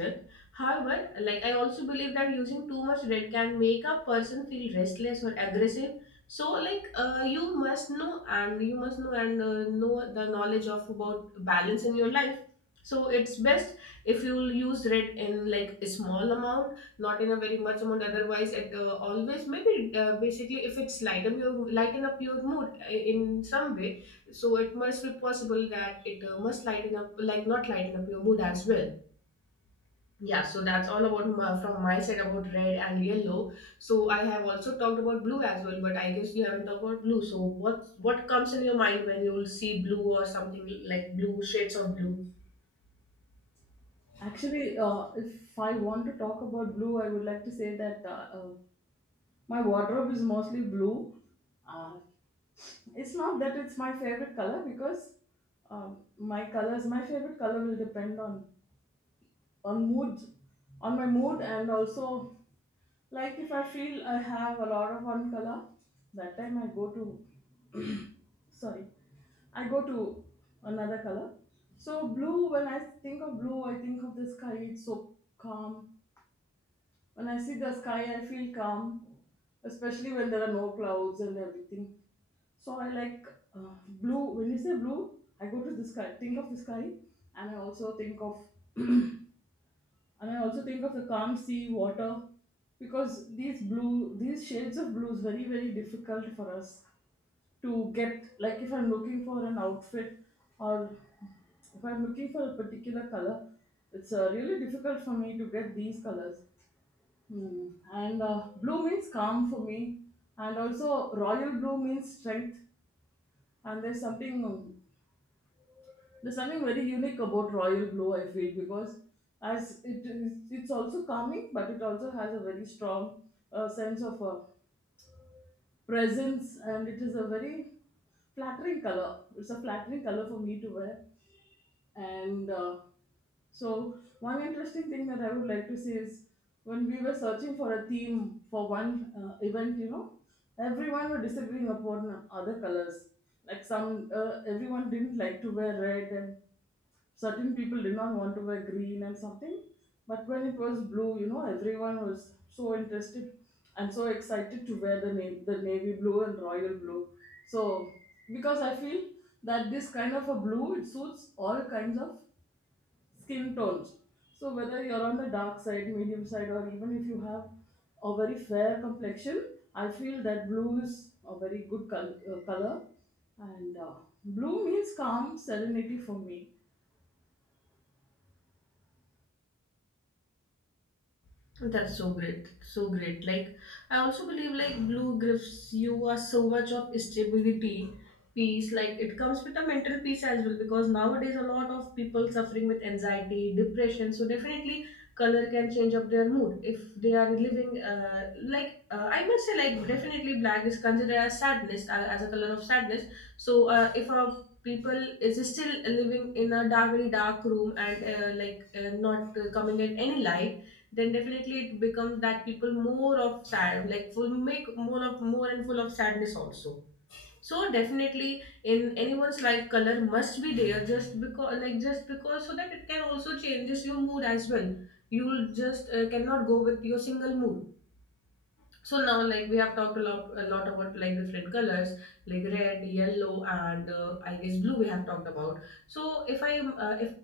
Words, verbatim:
However, like I also believe that using too much red can make a person feel restless or aggressive. So, like uh, you must know and you must know and uh, know the knowledge of about balance in your life. So it's best if you'll use red in like a small amount, not in a very much amount. Otherwise, it uh, always maybe uh, basically if it's lighten your lighten up your mood uh, in some way. So it must be possible that it uh, must lighten up like not lighten up your mood as well. Yeah, so that's all about my, from my side about red and yellow. So I have also talked about blue as well, but I guess we haven't talked about blue. So what what comes in your mind when you will see blue or something like blue shades of blue? Actually, uh, if I want to talk about blue, I would like to say that uh, uh, my wardrobe is mostly blue. Uh, it's not that it's my favorite color because um, my colors, my favorite color will depend on on mood, on my mood, and also like if I feel I have a lot of one color, that time I go to sorry, I go to another color. So blue, when I think of blue, I think of the sky. It's so calm. When I see the sky, I feel calm, especially when there are no clouds and everything. So I like uh, blue. When you say blue, I go to the sky, think of the sky, and I also think of and I also think of the calm sea, water, because these blue, these shades of blue is very very difficult for us to get. Like if I'm looking for an outfit or if I'm looking for a particular color, it's uh, really difficult for me to get these colors. Hmm. And uh, blue means calm for me, and also royal blue means strength. And there's something um, there's something very unique about royal blue. I feel because as it is, it's also calming, but it also has a very strong uh, sense of uh, presence, and it is a very flattering color. It's a flattering color for me to wear, and uh, so one interesting thing that I would like to say is when we were searching for a theme for one uh, event, you know, everyone were disagreeing upon other colors. Like some, uh, everyone didn't like to wear red, and certain people did not want to wear green and something. But when it was blue, you know, everyone was so interested and so excited to wear the na- the navy blue and royal blue. So because I feel that this kind of a blue it suits all kinds of skin tones. So whether you're on the dark side, medium side, or even if you have a very fair complexion, I feel that blue is a very good col- uh, color. And uh, blue means calm, serenity for me. That's so great, so great. Like I also believe like blue gives you a so much of stability, peace. Like it comes with a mental peace as well because nowadays a lot of people suffering with anxiety, depression. So definitely color can change up their mood if they are living. Uh, like uh, I must say, like definitely black is considered as sadness uh, as a color of sadness. So uh, if a people is still living in a dark, very dark room and uh, like uh, not uh, coming in any light, then definitely it becomes that people more of sad like full make more of more and full of sadness also. So definitely in anyone's life color must be there just because like just because so that it can also changes your mood as well. You'll just uh, cannot go with your single mood. So now, like we have talked a lot, a lot about like different colors, like red, yellow, and uh, I guess blue. We have talked about. So if I, uh, if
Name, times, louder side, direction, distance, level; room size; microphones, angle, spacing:
voice 1, 0.0-5.9 6.3-12.4 12.8-28.9 30.2-42.2 44.1-44.3 181.6-187.9 188.4-204.4 204.6-216.8 217.1-224.7 225.1-227.6 228.8-237.1, left 3 dB, 55° left, 0.6 m, -30 dB
voice 2, 44.2-48.6 49.5-51.1 51.7-52.0 52.6-55.1 55.7-58.5 59.6-60.3 60.8-62.3 63.1-65.7 66.1-67.2 67.7-68.1 68.5-68.9 69.5-70.2 70.6-71.3 71.8-75.0 75.4-75.8 77.2-79.0 79.6-81.9 82.6-85.1 85.4-86.9 87.3-88.4 88.8-89.2 90.2-92.2 92.8-96.8 97.6-100.2 100.6-101.3 101.8-103.4 103.9-106.4 107.3-110.0 110.4-112.6 113.6-114.7 115.6-119.0 119.4-123.1 123.5-124.4 125.2-125.4 125.9-127.7 128.4-131.0 131.3-131.4 132.0-132.8 133.5-136.1 136.7-140.1 140.6-143.0 143.5-146.3 147.2-149.6 150.1-152.2 152.5-153.3 153.8-159.1 159.4-162.2 163.3-163.9 164.3-167.5 168.0-172.8 173.4-176.5, equal, 10° left, 0.4 m, -34 dB
4.9 x 2.5 x 2.4 m
head